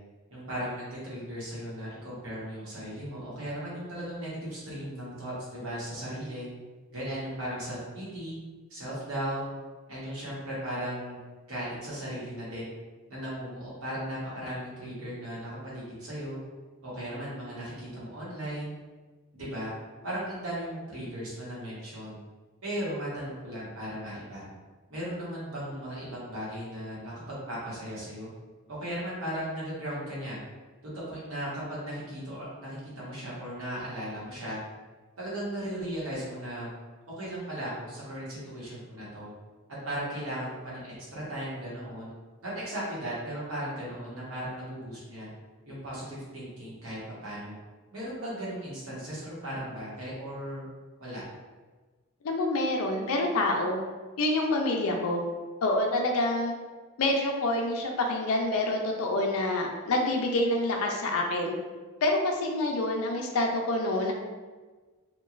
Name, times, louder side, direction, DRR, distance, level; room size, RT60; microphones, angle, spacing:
voice 1, 0.3-6.5 6.9-8.4 8.7-9.4 9.9-11.2 11.5-12.7 13.1-16.4 16.8-18.7 19.3-19.7 20.0-22.2 22.6-24.4 24.9-27.1 27.5-28.3 28.7-30.4 30.8-34.6 35.2-36.7 37.2-39.3 39.8-42.1 42.4-45.3 45.6-47.5 47.9-50.7 51.0-51.2, equal, 70° right, -7 dB, 1.0 m, -36 dB
voice 2, 52.2-53.8 54.2-55.2 55.6-56.5 57.0-61.6 62.0-64.1, left 2 dB, 75° left, 1 dB, 0.4 m, -27 dB
2.9 x 2.2 x 2.4 m, 1.3 s
head